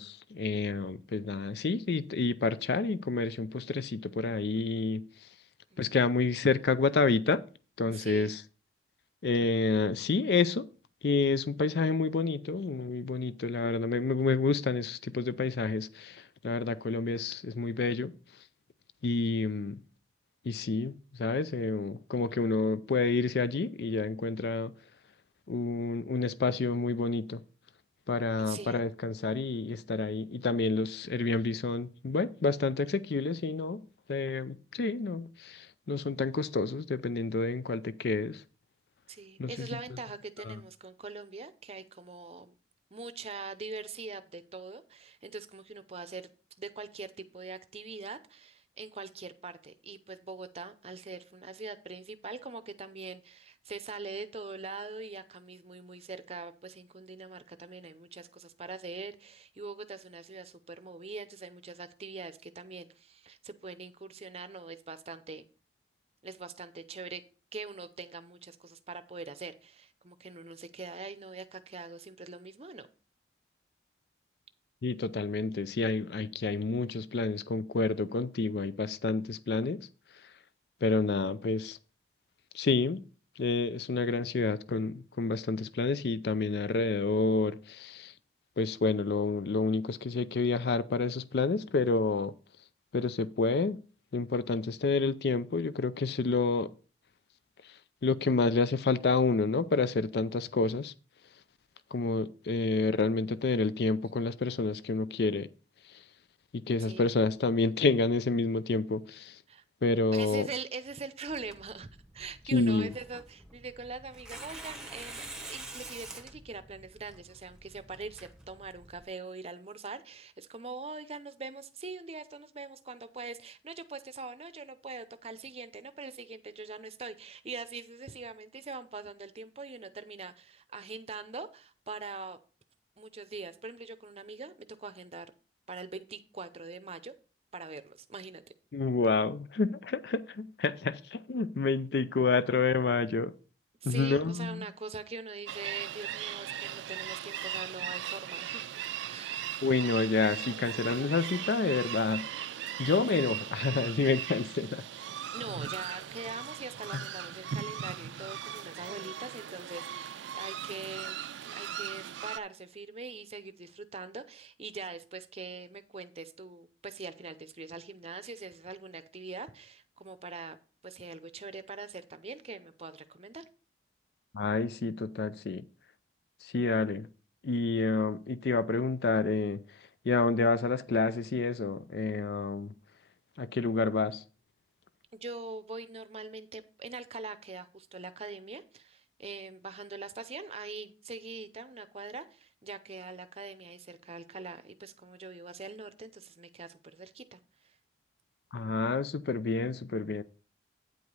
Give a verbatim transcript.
Eh, pues nada, sí, y, y parchar y comerse un postrecito por ahí. Pues queda muy cerca a Guatavita. Sí. Entonces, eh, sí, eso. Y es un paisaje muy bonito, muy bonito, la verdad. Me, me- me gustan esos tipos de paisajes. La verdad, Colombia es, es muy bello. Y, mm, y sí, ¿sabes? Eh, como que uno puede irse allí y ya encuentra un, un espacio muy bonito para, para Sí. descansar y, y estar ahí. Y también los Airbnb son, bueno, bastante asequibles y no, eh, sí, no, no son tan costosos dependiendo de en cuál te quedes. Sí, No esa sé es la si tú has ventaja que visitado. tenemos con Colombia, que hay como mucha diversidad de todo, entonces como que uno puede hacer de cualquier tipo de actividad en cualquier parte. Y pues Bogotá, al ser una ciudad principal, como que también se sale de todo lado y acá mismo y muy cerca, pues en Cundinamarca también hay muchas cosas para hacer y Bogotá es una ciudad súper movida, entonces hay muchas actividades que también se pueden incursionar, ¿no? Es bastante es bastante chévere que uno tenga muchas cosas para poder hacer. Como que uno no se queda, ay, no, de acá qué hago, siempre es lo mismo, no. Y totalmente, sí, hay, aquí hay muchos planes, concuerdo contigo, hay bastantes planes, pero nada, pues sí, eh, es una gran ciudad con, con bastantes planes y también alrededor, pues bueno, lo, lo único es que sí hay que viajar para esos planes, pero, pero se puede, lo importante es tener el tiempo, yo creo que eso es lo, lo que más le hace falta a uno, ¿no? Para hacer tantas cosas, como eh, realmente tener el tiempo con las personas que uno quiere y que esas Sí. personas también tengan ese mismo tiempo. Ese es Pero el, ese es el problema, que uno a sí, veces no- dice con las amigas, oigan, em, inclusive es que ni siquiera planes grandes, o sea, aunque sea para irse a tomar un café o ir a almorzar, es como, oigan, nos vemos, sí, un día esto nos vemos cuando puedes, no, yo puedo este sábado, no, yo no puedo, toca el siguiente, no, pero el siguiente yo ya no estoy, y así sucesivamente y se van pasando el tiempo y uno termina agendando para muchos días. Por ejemplo, yo con una amiga me tocó agendar para el veinticuatro de mayo para vernos, imagínate. wow. Veinticuatro de mayo. Sí, o No. sea, una cosa que uno dice, Dios mío, es que no tenemos tiempo, o sea, no hay forma. Uy, no, ya, si cancelan esa cita, de verdad, yo me enojo. Si me cancelan. No, ya quedamos y hasta lo agendamos en calendario y todo como unas abuelitas, entonces hay que, hay que pararse firme y seguir disfrutando y ya después que me cuentes tú, pues si al final te inscribes al gimnasio, si haces alguna actividad, como para, pues si hay algo chévere para hacer también que me puedas recomendar. Ay, sí, total, sí. Sí, dale. Y, eh, y te iba a preguntar, eh, ¿y a dónde vas a las clases y eso? Eh, um, ¿a qué lugar vas? Yo voy normalmente en Alcalá, queda justo la academia, eh, bajando la estación, ahí seguidita, una cuadra, ya queda la academia ahí cerca de Alcalá. Y pues como yo vivo hacia el norte, entonces me queda súper cerquita. Ah, súper bien, súper bien.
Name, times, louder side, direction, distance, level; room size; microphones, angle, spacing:
voice 1, 0.0-5.3 5.8-7.4 7.8-8.4 9.2-10.7 11.0-18.1 19.0-19.8 20.4-24.7 25.5-27.4 28.1-33.8 34.1-38.4 39.4-39.7 40.4-40.6 74.8-79.9 80.8-81.8 82.5-83.1 83.4-88.1 88.6-92.3 92.9-93.8 94.1-96.7 97.6-100.9 101.9-105.5 105.9-106.0 106.5-109.4 109.8-110.5 112.5-112.9 138.7-143.3 143.8-144.6 149.6-152.3 152.8-154.8 156.9-157.0 174.3-175.6 176.4-177.1 177.4-182.7 183.4-184.2 198.5-200.2, left 4 dB, 65° left, 0.4 m, -29 dB
voice 2, 7.9-8.3 28.5-28.8 39.1-42.5 42.9-46.3 46.6-65.5 66.2-67.2 67.5-72.9 106.8-107.0 109.5-109.6 110.1-111.9 112.1-132.4 133.0-135.3 135.7-137.1 137.5-138.4 143.8-148.6 149.1-149.4 155.3-161.2 161.5-170.6 170.8-173.4 185.1-197.8, right 4 dB, 35° right, 0.6 m, -43 dB
Tearing, 111.3-119.0, right 2 dB, 5° right, 1.0 m, -47 dB
sound 1, 145.5-162.4, right 10 dB, 90° right, 0.4 m, -38 dB
9.2 x 4.8 x 5.4 m
head